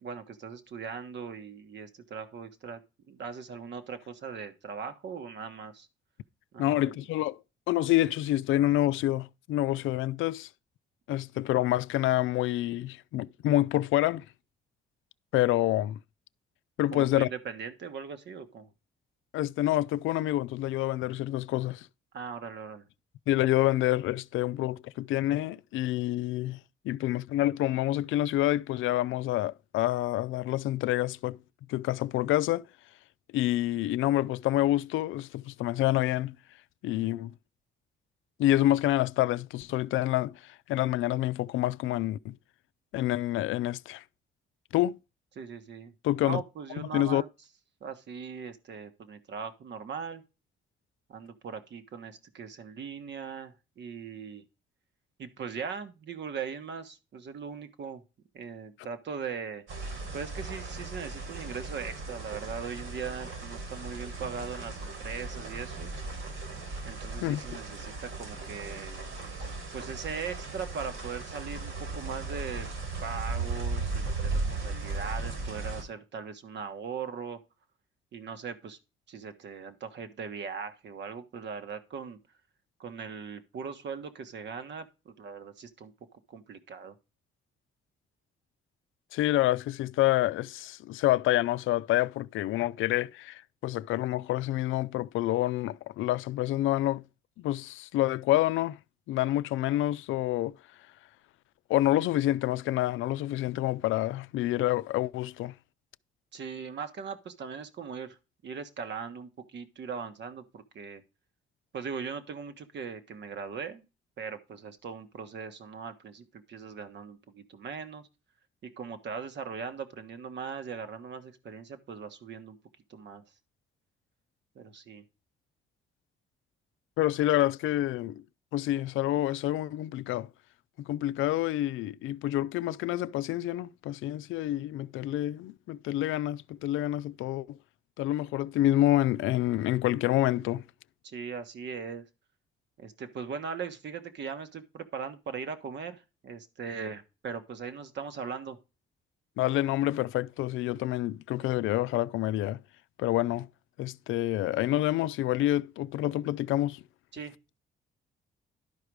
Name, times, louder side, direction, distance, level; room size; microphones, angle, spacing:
voice 1, 0.0-2.8 3.1-5.9 6.5-6.9 16.9-18.7 22.1-22.8 45.4-45.9 46.3-47.3 47.8-50.2 51.1-54.4 55.2-58.0 58.3-59.6 60.1-65.9 66.8-69.0 69.7-72.7 73.0-77.4 78.1-78.8 79.1-82.2 82.8-85.9 86.3-86.9 106.3-108.2 108.4-111.0 111.7-113.8 114.2-118.1 118.6-122.6 122.9-123.2 124.5-125.0 141.0-142.1 142.8-148.6 157.1-157.6, right 6 dB, 60° right, 1.4 m, -39 dB
voice 2, 6.6-7.4 7.7-10.5 11.1-14.3 15.3-16.0 16.8-17.3 19.3-21.9 23.3-26.6 26.8-31.4 31.7-32.6 33.3-36.3 36.8-37.3 38.4-40.4 40.7-42.3 42.9-44.0 44.7-45.0 46.0-46.4 46.8-47.2 67.2-67.4 89.1-97.0 97.4-98.8 99.1-100.5 101.7-105.5 127.0-128.2 128.5-130.3 130.9-137.6 138.0-140.6 149.4-152.6 153.0-153.5 153.8-156.8, left 15 dB, 80° left, 0.4 m, -27 dB
sound 1, 59.7-75.8, right 3 dB, 80° right, 3.8 m, -36 dB
11.5 x 5.0 x 4.7 m
cardioid pair, 90°, 20 cm